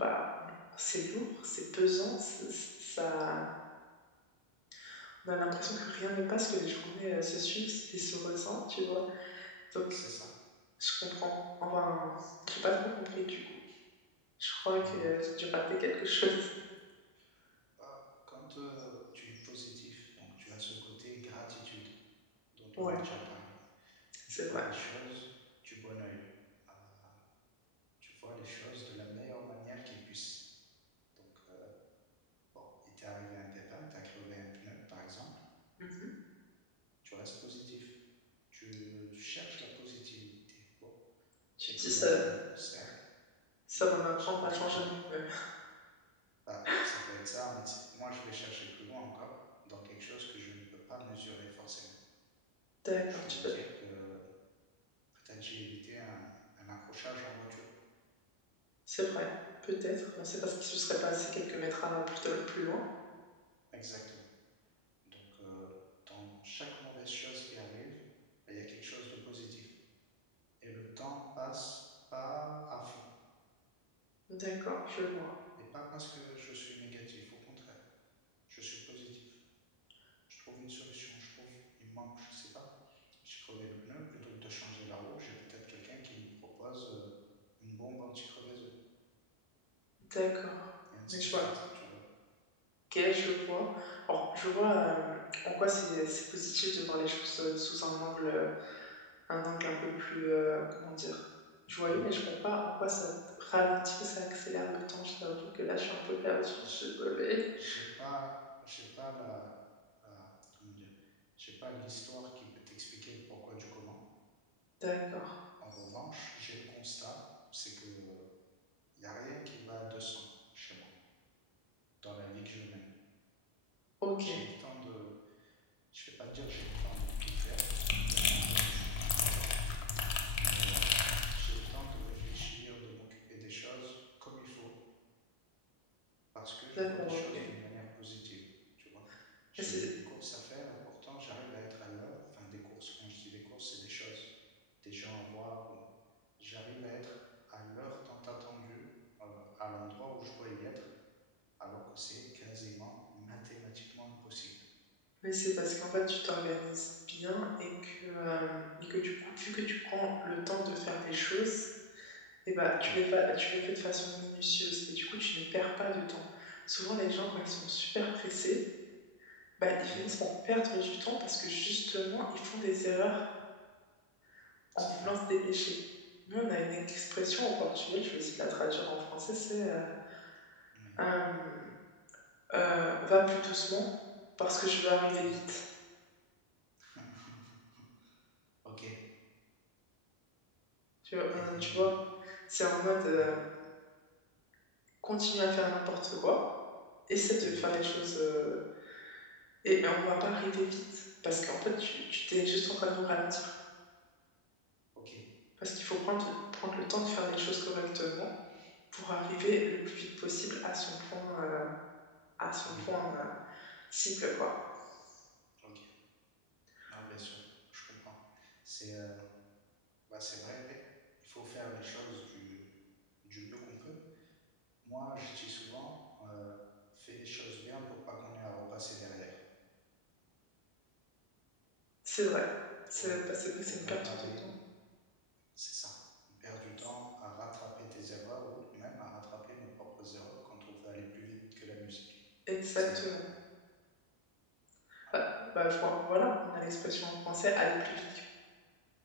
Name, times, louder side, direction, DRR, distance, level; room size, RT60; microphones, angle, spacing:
voice 1, 0.0-3.5 4.7-9.8 10.8-11.3 11.6-13.4 14.4-16.5 22.8-23.0 24.3-24.6 35.8-36.1 41.6-42.2 43.7-45.6 46.6-46.9 52.8-53.4 58.9-59.3 59.6-62.8 74.3-75.3 90.1-90.7 91.1-91.4 92.9-95.2 95.4-101.3 101.7-103.1 103.4-107.8 114.8-115.4 115.7-115.9 124.0-124.4 136.8-137.4 139.1-139.2 139.6-139.9 155.2-168.6 169.2-170.1 170.4-173.2 174.3-174.5 174.7-175.2 175.4-175.8 176.3-180.7 181.0-181.7 182.5-183.8 184.4-185.6 191.0-191.9 192.2-193.4 195.0-196.4 197.1-199.4 199.6-203.5 205.6-208.3 208.9-211.7 212.4-214.5 216.8-217.0 232.1-232.4 232.9-234.0 234.4-234.5 242.5-243.2 244.9-248.2, left 2 dB, 45° left, -1 dB, 1.1 m, -35 dB
voice 2, 9.9-10.3 13.7-13.8 14.8-15.2 17.1-17.3 17.8-21.8 22.5-25.3 25.6-26.3 26.7-27.2 28.0-30.4 31.2-31.7 32.5-32.7 33.0-35.3 37.0-38.0 38.5-40.9 41.6-42.9 43.7-45.0 46.5-49.4 49.6-51.9 52.9-54.3 55.2-57.7 63.7-64.3 65.0-65.7 66.1-68.0 68.5-69.7 70.6-71.8 72.1-73.0 75.6-77.8 78.5-79.4 80.5-86.3 86.6-87.1 87.6-88.7 90.9-92.0 101.8-102.1 106.6-106.8 107.6-109.6 110.0-110.3 110.6-110.9 111.4-114.0 115.6-117.2 117.5-118.3 119.0-120.2 120.5-120.9 122.0-122.9 124.2-125.6 125.9-127.6 128.1-129.4 130.4-130.9 131.3-134.7 136.3-138.4 138.8-144.3 144.8-145.8 146.4-147.2 147.5-148.9 149.2-150.9 151.6-154.5 162.8-162.9 169.9-170.0 174.8-175.1 180.7-181.0 185.2-185.4 186.8-188.2 188.6-189.0 191.3-192.0 193.1-193.2 197.4-197.6 205.0-205.2 208.2-208.7 212.6-212.9 215.6-215.9 216.9-217.4 217.7-219.2 220.1-220.8 221.2-222.7 223.2-224.3 224.8-226.6 226.9-229.4 233.0-233.2 233.7-234.4 235.5-235.9 236.4-242.2 242.7-243.1 245.1-245.2, right 2 dB, 75° right, -4 dB, 1.5 m, -48 dB
sound 1, 126.3-132.5, left 5 dB, 75° left, 0.9 m, -34 dB
6.3 x 4.6 x 3.3 m, 1.5 s
omnidirectional pair, 1.1 m